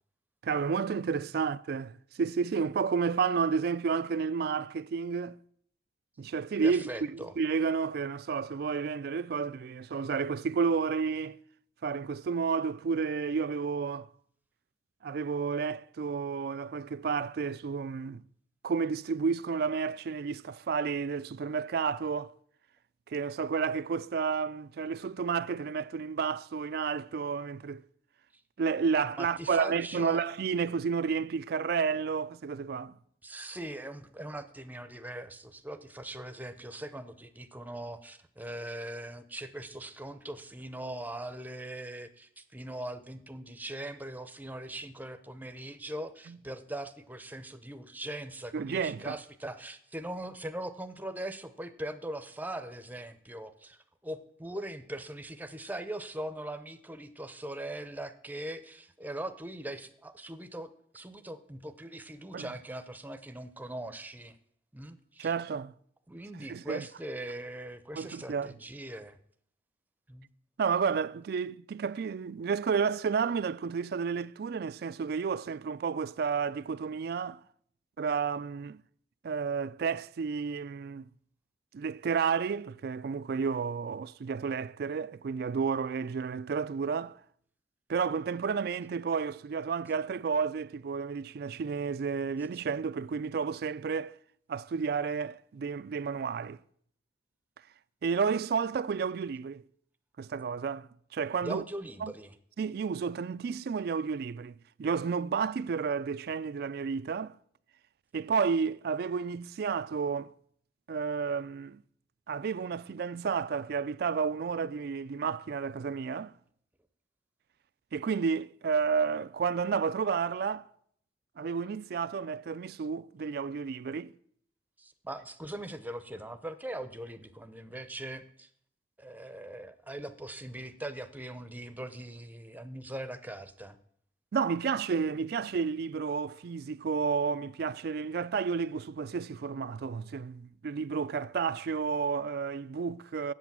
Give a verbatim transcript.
Cavolo, è molto interessante. Sì, sì, sì, un po' come fanno ad esempio anche nel marketing, in certi libri in cui ti Perfetto. spiegano che, non so, se vuoi vendere le cose devi, non so, usare questi colori, fare in questo modo, oppure io avevo, avevo letto da qualche parte su mh, come distribuiscono la merce negli scaffali del supermercato, che non so, quella che costa, mh, cioè le sottomarche te le mettono in basso o in alto, mentre le- la- Ma ti l'acqua la mettono alla faccio... fine così non riempi il carrello, queste cose qua. Sì, è un, è un attimino diverso, però ti faccio l'esempio, sai quando ti dicono eh, c'è questo sconto fino, alle- fino al ventuno dicembre o fino alle cinque del pomeriggio per darti quel senso di urgenza, quindi dici, Urgenza. caspita, se non, se non lo compro adesso poi perdo l'affare, ad esempio. Oppure impersonificati, sai, io sono l'amico di tua sorella che... E allora tu gli dai subito, subito un po' più di fiducia anche a una persona che non conosci. Mm? Certo. Sì, Quindi sì, queste, queste molto chiaro. strategie. Mm. No, ma guarda, ti, ti capi- riesco a relazionarmi dal punto di vista delle letture, nel senso che io ho sempre un po' questa dicotomia tra mh, eh, testi mh, letterari, perché comunque io ho studiato lettere e quindi adoro leggere letteratura, però contemporaneamente poi ho studiato anche altre cose, tipo la medicina cinese e via dicendo, per cui mi trovo sempre a studiare dei dei manuali. E l'ho risolta con gli audiolibri, questa cosa. Cioè, Gli quando... audiolibri. Sì, io uso tantissimo gli audiolibri. Li ho snobbati per decenni della mia vita e poi avevo iniziato... ehm, avevo una fidanzata che abitava a un'ora di, di macchina da casa mia e quindi eh, quando andavo a trovarla avevo iniziato a mettermi su degli audiolibri. Ma scusami se te lo chiedo, ma perché audiolibri quando invece eh, hai la possibilità di aprire un libro, di annusare la carta? No, mi piace, mi piace il libro fisico, mi piace, in realtà io leggo su qualsiasi formato, se- libro cartaceo, eh, ebook.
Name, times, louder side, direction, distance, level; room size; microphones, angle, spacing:
voice 1, 0.4-5.4 6.2-11.4 11.8-14.1 15.0-18.2 18.6-22.3 23.1-27.8 28.6-32.9 46.3-46.4 48.5-49.2 62.3-62.5 65.2-65.7 66.4-66.8 67.9-68.5 70.6-77.4 78.0-78.8 79.2-81.1 81.7-87.2 87.9-94.1 94.5-96.6 98.0-99.6 100.2-101.6 102.0-102.1 102.6-107.4 108.1-110.3 110.9-111.8 112.3-116.3 117.9-120.7 121.4-124.1 134.3-143.3, right 5 dB, 60° right, 0.3 m, -31 dB
voice 2, 6.6-7.3 28.3-28.4 29.2-30.2 32.9-33.0 33.2-64.4 64.7-65.3 66.1-69.2 70.1-70.3 101.4-102.3 124.8-128.5 129.0-133.8, right 1 dB, 10° right, 0.6 m, -41 dB
8.2 x 7.9 x 7.4 m
head